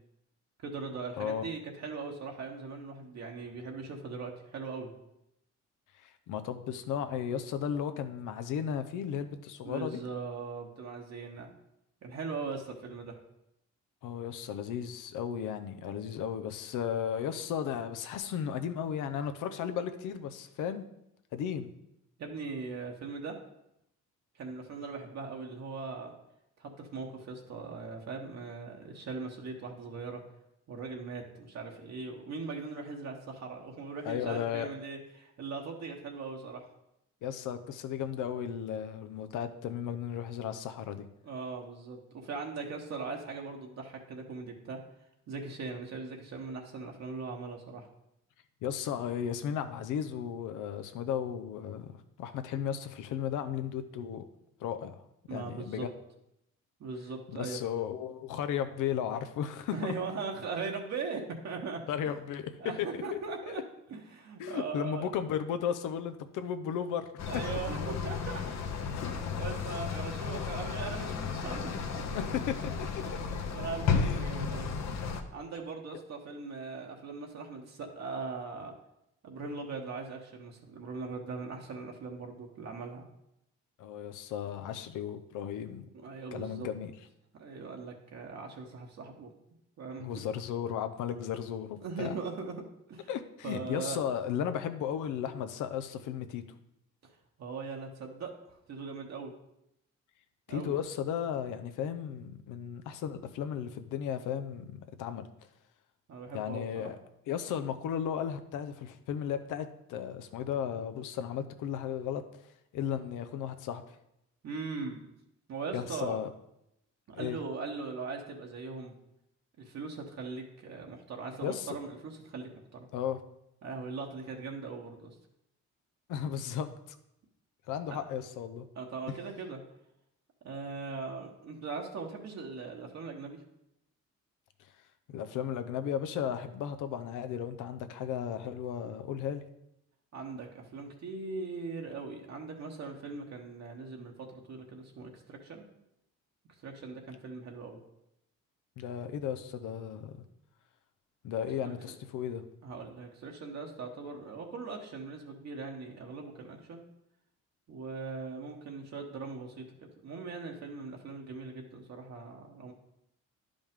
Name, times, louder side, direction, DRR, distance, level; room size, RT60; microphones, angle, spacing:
voice 1, 0.6-4.9 9.6-11.5 12.0-13.2 22.2-23.3 24.3-26.2 26.6-30.2 30.7-36.7 41.2-44.8 45.3-47.9 55.3-55.9 56.8-57.6 59.7-61.8 62.6-63.6 63.9-65.1 67.3-68.4 69.4-72.0 73.0-73.1 73.5-74.7 75.3-78.7 79.2-83.0 86.0-86.7 87.4-89.3 89.8-90.1 91.8-92.6 92.9-93.1 93.4-94.0 97.0-97.1 97.4-99.3 100.5-100.7 106.1-106.9 114.4-115.0 115.5-116.2 117.2-118.9 119.6-122.9 123.6-125.1 127.9-128.0 128.8-129.6 130.4-133.4 140.1-145.7 146.6-147.8 151.6-151.7 152.6-156.8 157.7-162.7, right 4 dB, 60° right, 0 dB, 1.2 m, -40 dB
voice 2, 1.2-1.5 6.0-10.0 14.0-20.8 21.3-21.7 34.0-34.7 37.2-41.1 48.6-51.9 52.2-54.2 54.6-55.0 55.3-55.9 57.3-59.9 61.9-62.5 62.9-63.0 64.4-67.1 67.5-67.6 72.1-72.6 73.9-74.2 83.8-85.9 86.3-86.9 90.0-92.2 93.1-96.4 100.5-105.3 106.3-107.0 107.3-112.2 112.7-114.0 115.7-116.3 117.1-117.4 121.4-121.7 122.9-123.2 126.1-127.0 127.7-128.6 135.1-139.4 148.8-150.2 151.2-152.4, left 8 dB, 90° left, 9 dB, 0.7 m, -35 dB
sound 1, 67.2-75.2, left 5 dB, 65° left, 1.0 m, -33 dB
10.5 x 5.2 x 3.6 m, 0.82 s
cardioid pair, 90°, 30 cm